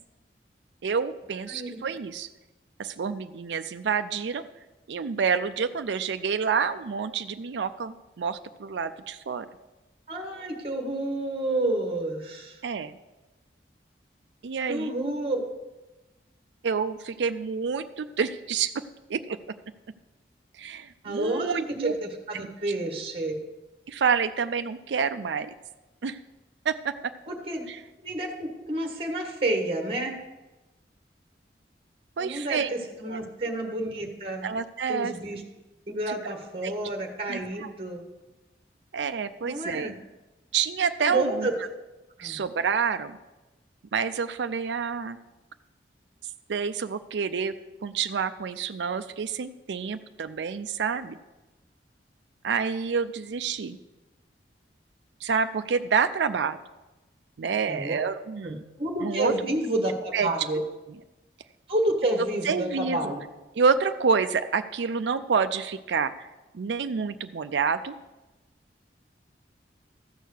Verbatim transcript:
Eu penso que foi isso. As formiguinhas invadiram e um belo dia, quando eu cheguei lá, um monte de minhoca morta para o lado de fora. Ai, que horror! É. E Que aí horror! eu fiquei muito triste com aquilo. Ah, lógico que tinha Muito que ter ficado triste. triste. E falei: "Também não quero mais". Porque nem deve ter uma cena feia, né? Foi Não deve feio. ter sido uma cena bonita, Ela aqueles até bichos pendurado para ficava fora, sequinha, sabe. caído. É, Não pois é. é? Tinha até umas Outra que hã. sobraram, mas eu falei: "Ah, sei se eu vou querer continuar com isso não", eu fiquei sem tempo também, sabe. Aí eu desisti. Sabe, porque dá trabalho, É né, é lógico, um tudo que um é outro vivo dá bicho pet que eu trabalho. tinha. Tudo que é Todo vivo ser dá vivo. trabalho. E outra coisa, aquilo não pode ficar nem muito molhado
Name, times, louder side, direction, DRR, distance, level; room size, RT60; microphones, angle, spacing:
voice 1, 0.8-2.3 2.8-4.4 4.9-9.5 12.6-13.0 14.4-14.9 16.6-18.8 19.1-19.4 20.6-21.9 22.3-22.5 23.9-25.5 26.0-26.2 26.6-26.9 27.7-27.8 32.2-32.7 33.1-33.2 34.4-35.1 36.1-36.2 36.6-36.7 37.3-37.7 38.9-39.9 40.5-41.5 42.2-43.2 43.9-45.2 46.5-47.5 47.8-51.2 52.4-53.8 55.2-56.6 57.4-58.6 59.0-59.3 60.1-60.3 62.4-63.1 63.5-66.3 66.5-68.0, right 6 dB, 80° right, 9 dB, 0.4 m, -28 dB
voice 2, 1.5-1.8 10.1-12.6 14.7-15.4 21.0-23.3 27.3-27.6 28.0-30.1 32.2-34.5 34.9-35.4 35.9-38.0 39.4-39.9 41.1-41.5 42.2-42.4 57.7-58.0 58.4-60.6 61.7-63.2, right 1 dB, 30° right, 4 dB, 1.4 m, -29 dB
13.5 x 4.6 x 8.2 m, 1.1 s
head